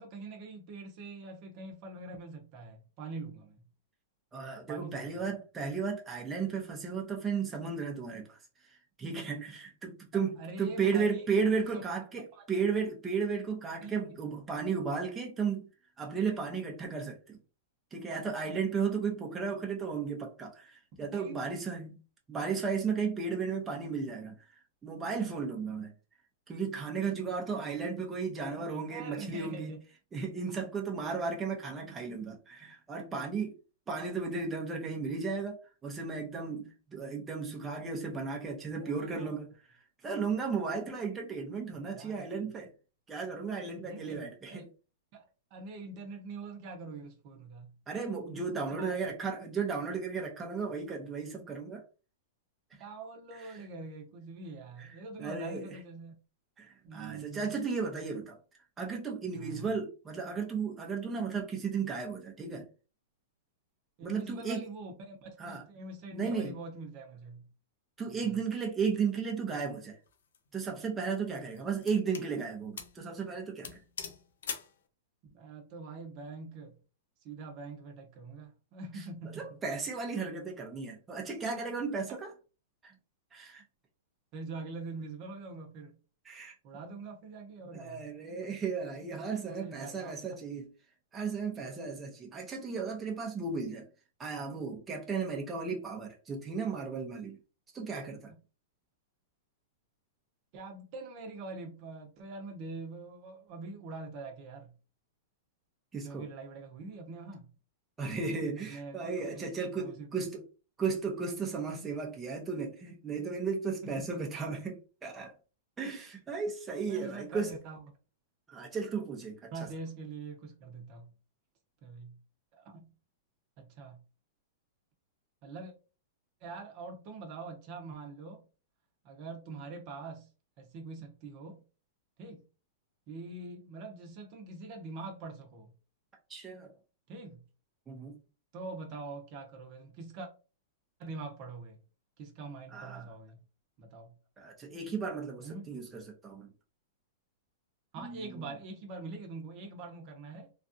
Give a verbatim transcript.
तो कहीं ना कहीं पेड़ से या फिर कहीं फल वगैरह मिल सकता है, पानी लूंगा मैं। और देखो, पानी तो पहली चाहिए। बात पहली बात आइलैंड पे फंसे हो तो फिर समुद्र है तुम्हारे पास। ठीक है। तो तुम तुम अरे पेड़ वेड़ भाई, पेड़ वेड़ को काट के, समुद्र का पेड़ वेड़ पेड़ वेड़ को काट के पानी। उब, पानी उबाल के तुम अपने लिए पानी इकट्ठा कर सकते हो। ठीक है, या तो आइलैंड पे हो तो कोई पोखरा ओखरे तो होंगे पक्का। या तो लेकिन बारिश बारिश वारिश में कहीं पेड़ वेड़ में पानी मिल जाएगा। मोबाइल फोन लूंगा मैं, क्योंकि खाने का जुगाड़ तो आइलैंड पे कोई जानवर होंगे, मछली होंगी। अरे इन सबको तो मार मार के मैं खाना खा ही लूंगा। और पानी पानी तो इधर इधर उधर कहीं मिल ही जाएगा। उसे मैं एकदम एकदम सुखा के उसे बना के अच्छे से प्योर कर लूंगा। ओ, तो लूंगा मोबाइल, थोड़ा इंटरटेनमेंट होना चाहिए यार आइलैंड पे। क्या करूंगा आइलैंड पे अकेले नहीं बैठ के? नहीं, अरे इंटरनेट नहीं होगा तो क्या करोगे उस फोन का? अरे मो- जो डाउनलोड देखो, करके रखा जो डाउनलोड करके रखा रहूंगा वही कर वही सब करूंगा। डाउनलोड करके कुछ भी यार, ये तो तुमने बता अरे, दिया कुछ जैसे। अच्छा अच्छा अच्छा, हम्म। तो ये बता ये बता अगर तुम हाँ, इनविजिबल, मतलब अगर तू अगर तू ना मतलब किसी दिन गायब हो जाए, ठीक है। मतलब तू इनविजिबल वाली एक, वो हाँ, मिस्टर मिस्टर नहीं इंडिया वाली नहीं, बहुत मिलता है मुझे। तू एक दिन हम्म। के लिए एक दिन के लिए तू गायब हो जाए, तो सबसे पहले तो क्या करेगा? बस एक दिन के लिए गायब हो गए तो सबसे पहले तो क्या करेगा? मैं तो भाई बैंक, सीधा बैंक में अटैक करूंगा। मतलब पैसे वाली हरकतें करनी है तो अच्छा, क्या करेगा उन पैसों का? फिर जो अगले दिन विजिबल हो जाऊंगा, फिर उड़ा दूंगा फिर जाके, और क्या। अरे भाई, हर समय ऐसे पैसा पैसा वैसा चाहिए। हर समय पैसा ऐसा चाहिए। अच्छा, तो ये होगा तेरे पास वो मिल जाए, आया वो कैप्टन अमेरिका वाली पावर जो थी ना मार्वल वाली, तो क्या करता? कैप्टन अमेरिका वाली प- तो यार मैं दे वो- वो- अभी उड़ा देता जाके यार। जो किसको? अभी लड़ाई वड़ाई हुई थी अपने वहाँ, अरे अपने भाई, अच्छा चल, कुछ पड़ोसी। कुछ तो कुछ तो कुछ तो समाज सेवा किया है तूने, नहीं तो इनमें बस पैसों पे था मैं। भाई सही है भाई, मैं कर कुछ। देता हूँ, हाँ चल, तू पूछे एक थोड़ा अच्छा सा। देश के लिए कुछ कर देता हूँ तभी। अच्छा, मतलब यार, और तुम बताओ, अच्छा मान लो अगर तुम्हारे पास ऐसी कोई शक्ति हो, ठीक, कि मतलब जिससे तुम किसी का दिमाग पढ़ सको, अच्छा। ठीक, हम्म। तो बताओ क्या करोगे तुम, किसका दिमाग पढ़ोगे, किसका माइंड पढ़ना आ, चाहोगे, बताओ। अच्छा, एक ही बार मतलब वो हम्म। शक्ति यूज कर सकता हूँ मैं? हाँ, एक बार, हम्म, एक ही बार मिलेगी तुमको, एक बार तुमको करना है।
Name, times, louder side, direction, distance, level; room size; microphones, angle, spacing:
voice 1, 0.0-3.6 4.7-5.3 10.1-11.2 11.6-11.8 12.1-12.5 13.8-14.2 21.1-21.5 28.9-29.8 38.8-39.3 42.0-42.3 43.8-44.7 45.1-45.2 45.5-47.7 48.8-49.0 52.8-56.2 56.8-57.6 57.9-58.1 59.3-59.7 64.0-67.5 68.2-68.4 71.3-71.4 75.3-76.7 77.2-79.6 84.3-86.0 86.6-88.0 89.5-90.2 98.3-98.4 100.5-104.7 105.9-107.5 108.7-109.4 109.8-110.1 113.8-114.2 116.9-117.8 119.5-121.1 121.8-122.2 122.5-122.9 123.6-124.0 125.4-125.7 126.4-128.4 129.0-130.3 130.6-131.6 132.2-132.4 133.1-135.7 137.1-137.4 138.5-140.3 141.0-141.8 142.2-143.4 143.8-144.1 145.4-145.7 147.9-150.5, right 3 dB, 40° right, 0.9 m, -44 dB
voice 2, 4.3-8.4 9.0-15.7 16.0-17.4 17.9-22.0 22.3-24.3 24.8-25.9 26.5-29.7 30.1-33.5 33.9-35.6 35.8-39.5 40.0-42.7 43.1-44.7 47.9-51.8 53.4-53.5 54.8-54.9 55.2-55.8 56.6-58.4 58.8-62.7 64.0-64.6 65.4-65.6 66.1-66.5 68.0-70.0 70.5-73.7 79.4-82.3 82.8-82.9 83.3-83.6 86.2-86.5 87.7-90.7 91.1-93.9 94.2-97.4 97.7-98.3 105.9-106.3 108.0-110.4 110.8-115.3 115.8-117.5 118.5-119.5 136.3-136.7 137.9-138.2 142.7-143.1 144.4-146.5 148.0-148.4, right 5 dB, 15° right, 0.8 m, -34 dB
sound 1, 70.1-70.4 71.1-72.3 72.8-73.0 73.3-73.4 73.6-74.8, left 7 dB, 85° left, 0.6 m, -42 dB
3.2 x 2.4 x 2.6 m
hypercardioid pair, 140°, 0 cm